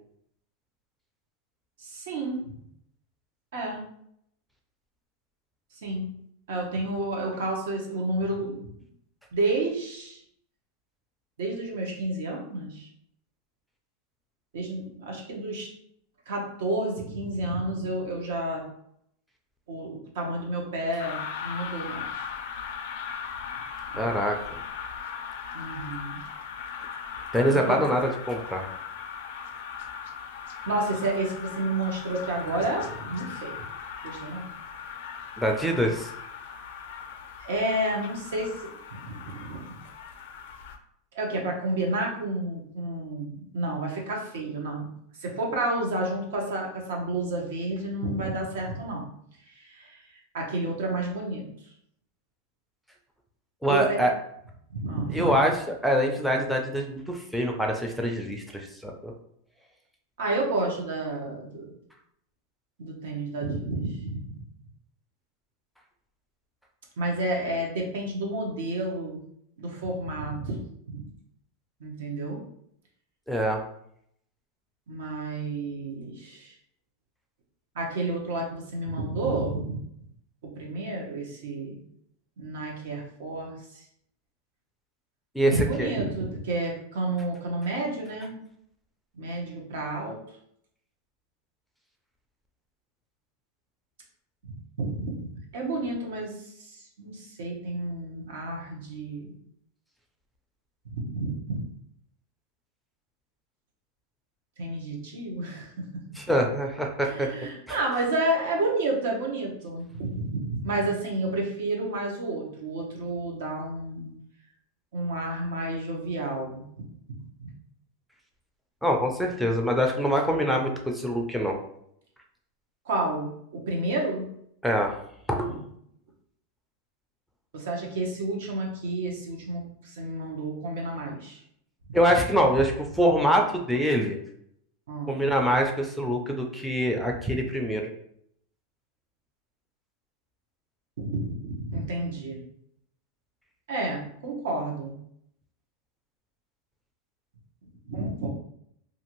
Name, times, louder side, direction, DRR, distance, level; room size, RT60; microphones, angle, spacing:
voice 1, 1.8-2.5 3.5-3.8 5.8-6.1 6.5-8.6 9.3-10.2 11.4-12.9 14.5-15.7 16.3-18.6 19.7-22.3 25.5-26.2 27.5-27.8 30.7-33.6 34.0-34.5 37.4-38.5 38.9-39.6 41.1-44.9 45.2-49.1 49.5-50.0 50.3-51.4 53.7-54.0 54.7-55.4 60.2-61.7 62.8-64.2 67.0-69.2 69.6-70.6 70.9-71.0 71.8-72.4 74.9-76.5 77.7-79.8 80.4-81.8 82.4-83.8 85.5-88.4 89.2-90.2 94.4-94.5 94.8-95.1 95.5-96.3 96.6-96.7 97.0-99.3 100.9-101.6 104.6-105.9 107.1-114.1 114.9-116.6 117.4-117.5 122.9-124.3 127.5-131.4 134.9-135.2 141.0-142.4 143.7-144.9 147.9-148.3, right 2 dB, 80° right, 0 dB, 0.9 m, -30 dB
sound 1, 21.0-40.8, left 7 dB, 70° left, 0.4 m, -39 dB
voice 2, 24.0-24.4 27.3-28.7 35.4-36.1 53.6-54.1 55.1-59.1 73.3-73.6 85.3-85.9 106.2-107.3 107.7-107.8 118.8-121.6 124.6-125.0 125.3-125.4 131.9-134.2 135.1-137.9, equal, ahead, 1 dB, 0.4 m, -25 dB
2.6 x 2.5 x 2.9 m, 0.69 s
supercardioid pair, 140°, 0 cm